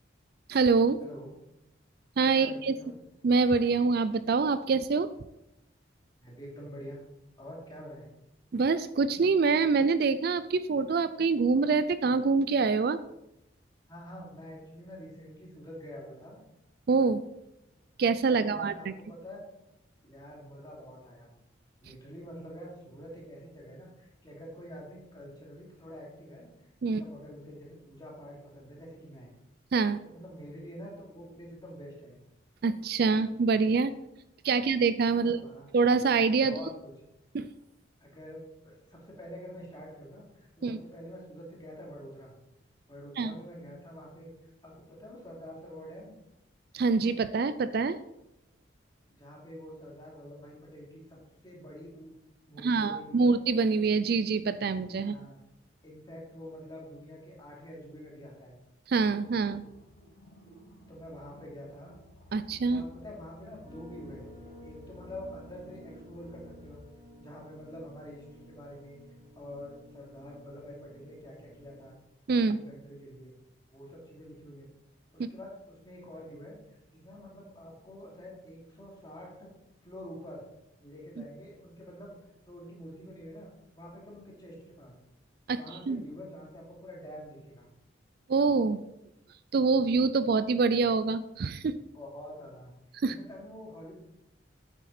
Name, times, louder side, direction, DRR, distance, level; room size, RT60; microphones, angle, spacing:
voice 1, 0.5-1.0 2.2-2.8 3.2-5.1 8.5-13.0 16.9-17.3 18.0-18.9 26.8-27.0 29.7-30.0 32.6-33.9 34.4-35.4 35.7-36.6 37.3-37.5 40.6-40.8 43.2-43.3 46.7-48.0 52.6-55.2 58.9-59.7 62.3-62.8 72.3-72.6 75.2-75.3 85.5-85.6 85.9-86.0 88.3-88.8 89.5-91.8 93.0-93.2, right 4 dB, 50° right, 13 dB, 0.4 m, -25 dB
voice 2, 2.3-3.0 6.2-7.0 7.4-8.1 13.9-16.4 18.3-19.5 20.0-21.3 21.8-26.5 26.9-29.3 30.0-32.2 34.5-34.7 35.2-35.7 36.4-36.9 38.0-42.3 42.9-44.3 44.6-46.1 49.1-52.1 52.5-53.4 55.0-55.4 55.8-58.6 60.9-62.0 62.7-64.3 64.6-66.8 67.1-69.0 69.3-72.0 72.5-73.3 73.7-74.7 75.1-76.6 76.9-79.5 79.8-80.4 80.8-82.1 82.4-83.5 83.7-84.9 85.5-87.7 91.9-92.7 93.1-93.9, equal, 20° left, -3 dB, 2.8 m, -46 dB
sound 1, 59.2-66.8, left 1 dB, 80° left, 2.3 m, -55 dB
sound 2, 63.6-71.9, left 1 dB, 20° right, 3.4 m, -53 dB
9.1 x 8.0 x 4.3 m, 0.87 s
head